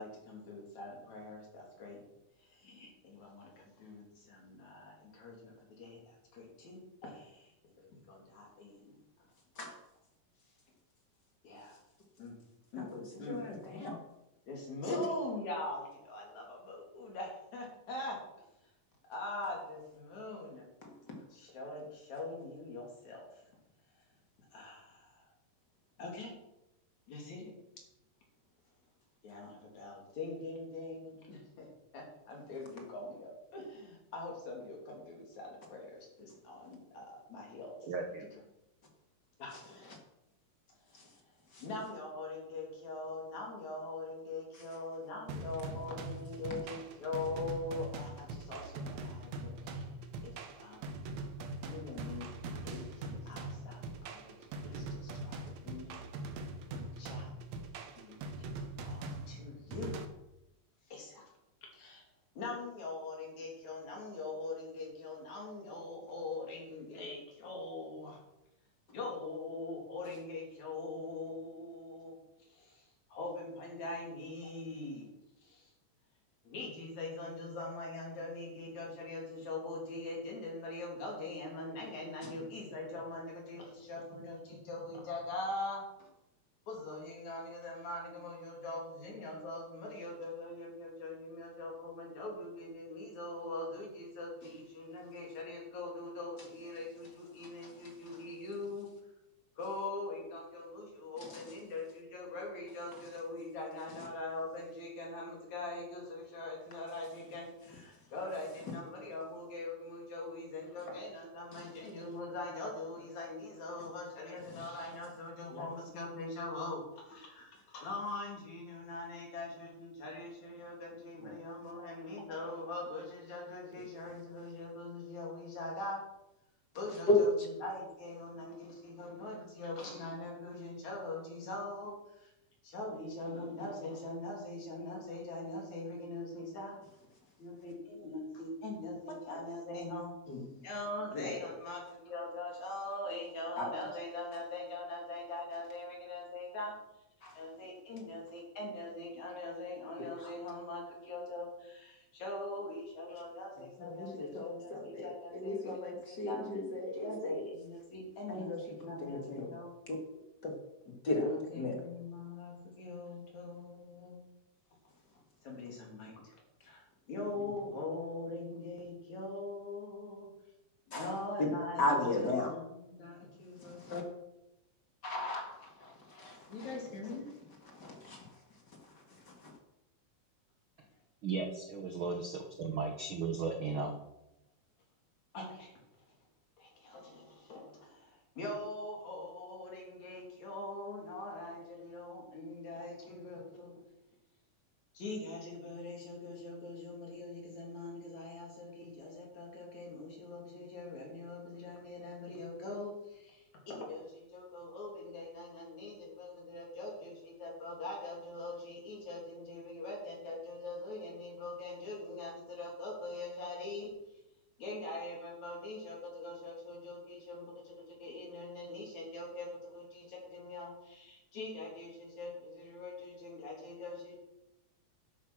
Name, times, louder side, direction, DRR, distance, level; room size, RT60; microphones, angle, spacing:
voice 1, 0.0-2.0 2.4-9.0 11.4-11.8 12.2-12.4 12.7-13.4 14.5-18.2 19.1-20.6 21.3-23.4 24.5-25.3 26.0-26.3 27.1-27.5 29.2-37.9 39.4-39.7 40.9-41.0 41.6-49.9 50.2-50.9 51.6-54.4 54.6-55.4 55.6-56.1 56.7-57.3 57.9-59.9 60.9-61.2 61.7-62.1 62.3-68.2 68.9-75.1 75.4-75.7 76.4-85.8 86.7-98.9 99.6-126.0 126.8-132.3 132.6-136.8 137.4-140.1 140.6-146.8 147.3-156.5 157.0-159.7 161.2-164.2 165.4-166.4 166.6-170.3 170.9-174.2 176.5-177.3 185.3-186.1 186.6-193.8 194.9-213.9 214.6-224.2, left 2 dB, 55° left, -1 dB, 4.2 m, -43 dB
voice 2, 13.3-14.0 14.9-15.0 21.1-21.2 40.9-41.1 41.5-41.6 46.5-46.6 82.2-82.3 101.2-101.4 111.5-111.6 115.5-115.7 121.2-121.3 127.1-127.2 139.3-139.4 140.3-140.4 141.1-141.5 143.6-143.7 147.2-147.4 150.2-150.3 153.8-157.5 158.3-158.6 158.8-159.5 159.9-160.0 160.4-160.5 160.9-161.8 170.9-171.1 171.4-171.5 171.8-172.5 173.6-174.0 175.0-176.7 177.7-178.3 178.8-179.5, left 2 dB, 35° left, 2 dB, 2.0 m, -36 dB
voice 3, 37.9-38.2 181.2-183.9, right 4 dB, 85° right, 4 dB, 1.1 m, -36 dB
sound 1, 45.3-60.1, right 2 dB, 65° right, 2.0 m, -42 dB
11.0 x 8.6 x 6.1 m, 0.89 s
omnidirectional pair, 3.9 m